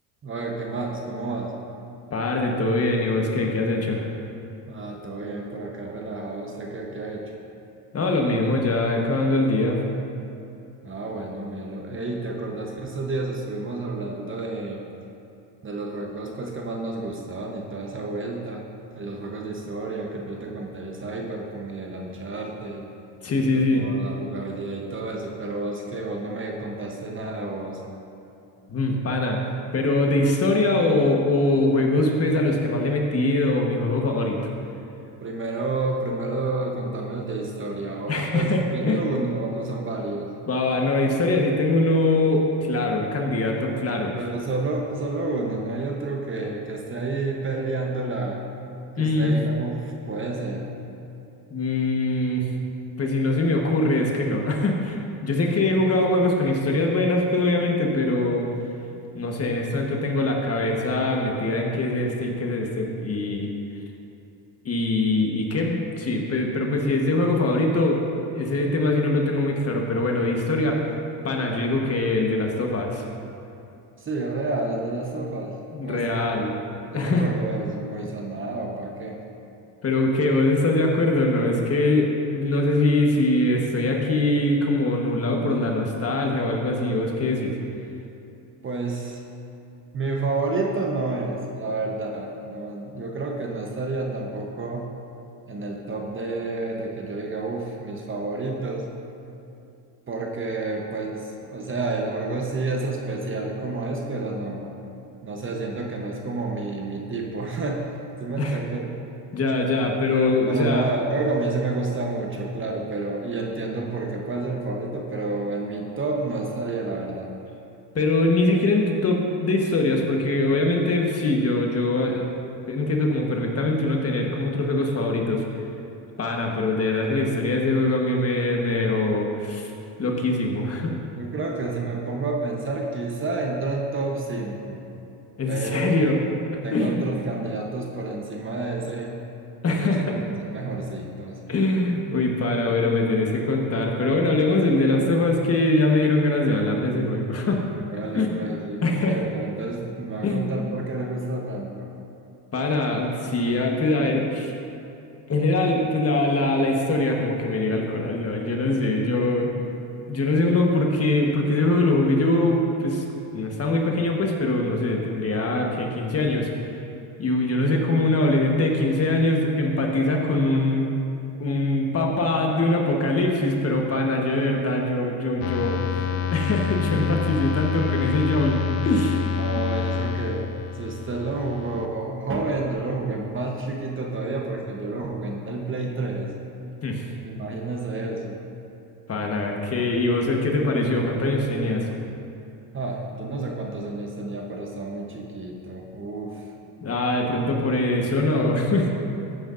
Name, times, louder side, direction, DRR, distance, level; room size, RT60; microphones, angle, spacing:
voice 1, 0.2-1.6 4.7-7.3 10.8-14.8 15.6-18.6 19.0-22.9 23.5-27.8 35.2-40.3 44.1-48.4 49.0-50.7 74.0-75.6 75.8-76.4 76.9-79.2 88.6-89.2 89.9-94.9 95.5-98.9 100.1-104.7 105.2-108.9 110.5-117.3 131.2-134.9 135.5-136.1 136.6-139.1 139.7-141.4 147.9-151.9 179.3-180.5 180.7-186.3 187.2-188.4 192.7-196.4, right 3 dB, 25° right, 1 dB, 1.0 m, -30 dB
voice 2, 2.1-4.1 7.9-9.8 23.2-23.9 28.7-34.4 38.1-38.6 38.9-39.0 40.5-44.1 49.0-49.4 51.5-52.4 53.0-58.5 59.1-63.5 64.6-68.0 68.4-70.9 71.2-73.0 75.7-76.5 76.9-77.2 79.8-87.5 108.4-108.6 109.3-110.8 117.9-122.3 122.7-125.4 126.2-129.7 130.0-130.9 135.4-136.2 136.7-137.0 139.6-140.1 141.5-147.6 148.1-148.6 148.8-149.2 150.2-150.5 152.5-154.5 155.3-159.5 160.1-163.0 163.3-166.5 167.2-170.9 171.4-175.8 176.3-179.2 186.8-187.0 189.1-191.9 196.8-198.9, left 2 dB, 30° left, 1 dB, 1.3 m, -23 dB
sound 1, 175.4-181.9, left 8 dB, 75° left, 0.8 m, -28 dB
13.5 x 9.4 x 2.6 m, 2.7 s
cardioid pair, 115°, 49 cm